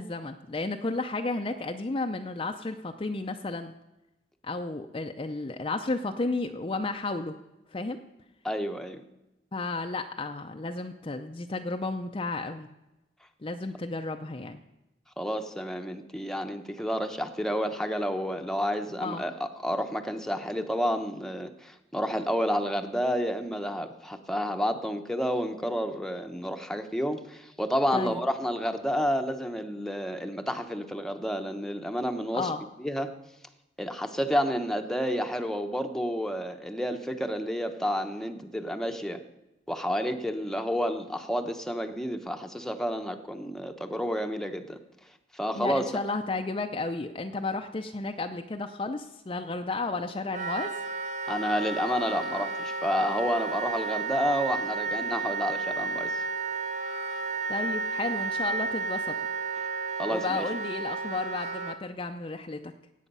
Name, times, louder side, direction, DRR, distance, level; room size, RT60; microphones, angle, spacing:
voice 1, 0.0-3.7 4.4-7.4 7.7-8.0 9.5-12.7 13.4-14.6 19.0-19.2 27.9-28.2 32.3-32.6 45.5-50.7 57.5-59.1 60.1-62.7, left 3 dB, 30° left, 5 dB, 0.6 m, -33 dB
voice 2, 8.4-9.0 15.2-32.5 32.8-33.1 33.8-39.2 39.7-44.8 45.3-45.9 51.3-56.2 60.0-60.5, equal, 5° left, 5 dB, 0.9 m, -30 dB
Wind instrument woodwind instrument, 50.3-61.8, right 4 dB, 45° right, 0.9 m, -32 dB
17.0 x 8.5 x 5.5 m, 0.95 s
head